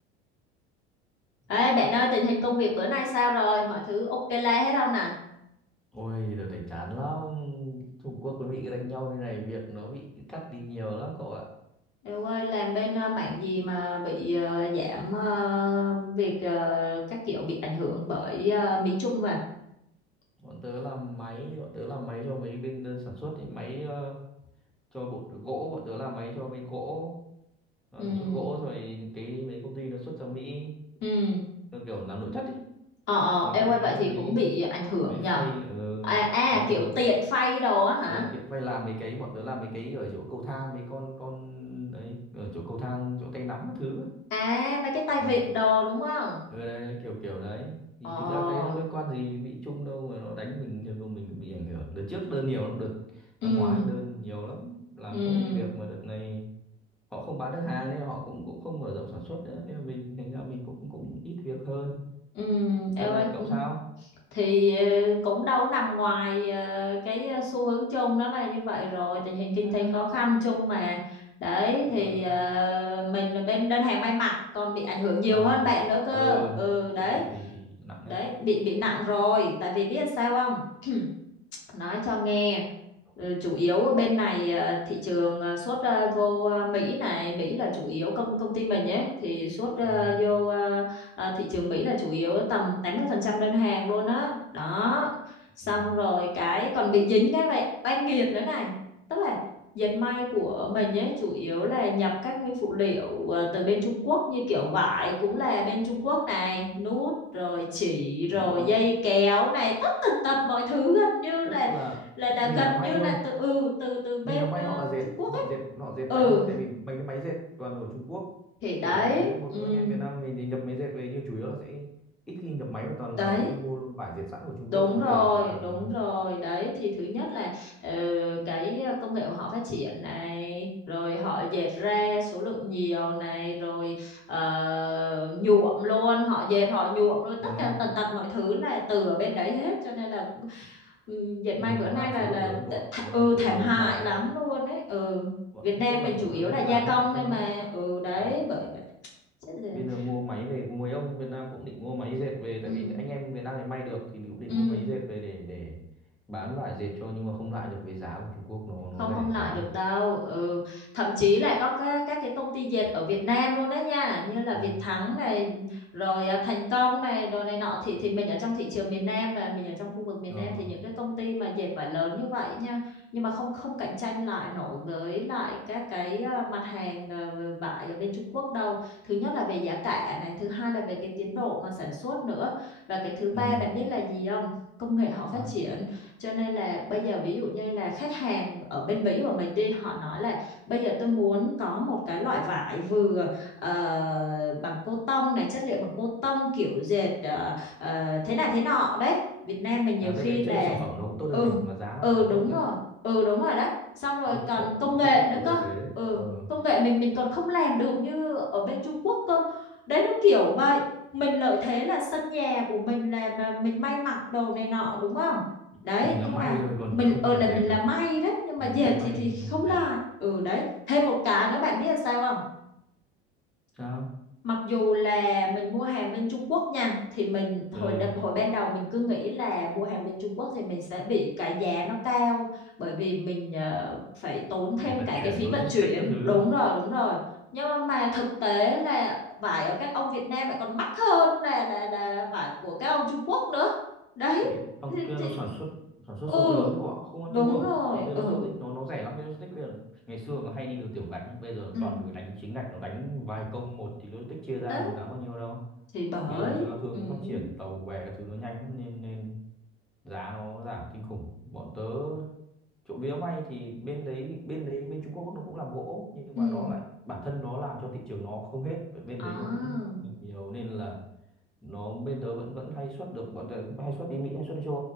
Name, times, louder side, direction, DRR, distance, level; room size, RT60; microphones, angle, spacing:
voice 1, 1.5-5.1 12.0-19.4 28.0-28.5 31.0-31.5 33.1-35.4 36.0-38.3 44.3-46.4 48.0-48.8 53.4-53.9 55.1-55.7 62.4-63.6 64.3-77.2 78.0-81.1 81.7-82.6 83.2-98.7 99.1-99.4 99.7-111.7 112.2-114.9 115.2-115.5 116.1-116.5 118.6-120.0 123.2-123.5 124.7-140.8 141.1-145.4 145.6-148.8 149.5-149.8 152.7-153.0 154.5-154.9 159.0-184.5 184.8-200.8 201.3-201.6 202.0-202.8 203.0-203.7 204.0-205.6 206.0-206.2 206.5-210.9 211.1-215.4 215.8-216.6 216.9-222.4 224.4-237.2 237.5-243.7 244.2-244.5 244.9-245.4 246.3-246.7 247.3-248.5 251.7-252.0 254.7-255.0 255.9-257.4 266.4-266.7 269.2-270.1, left 3 dB, 35° left, -3 dB, 0.7 m, -27 dB
voice 2, 5.9-11.5 18.8-18.9 20.4-24.2 24.9-27.1 27.9-30.7 31.7-32.6 33.4-34.5 35.1-36.1 36.5-37.0 38.1-44.1 45.2-45.4 46.5-56.4 57.1-62.0 63.0-63.8 69.6-70.1 71.9-72.4 75.3-75.7 76.1-76.5 76.9-78.2 89.8-90.1 95.6-95.8 108.3-108.7 111.5-112.0 112.3-113.2 114.2-118.3 118.8-121.9 122.3-125.9 137.4-137.7 141.6-144.2 145.5-147.5 149.7-155.8 156.3-159.7 164.5-164.8 167.9-168.1 170.3-170.7 183.3-183.6 185.3-185.5 200.0-202.6 204.2-205.0 205.3-206.5 216.0-217.7 218.6-219.7 223.7-224.1 227.7-228.1 234.8-236.5 244.4-245.7 246.1-247.6 247.9-255.6 256.3-259.4 260.0-262.3 262.9-266.8 267.1-271.0 271.6-274.8, right 1 dB, ahead, -3 dB, 0.6 m, -35 dB
2.1 x 2.1 x 2.9 m, 0.79 s
figure-of-eight pair, 70°, 33 cm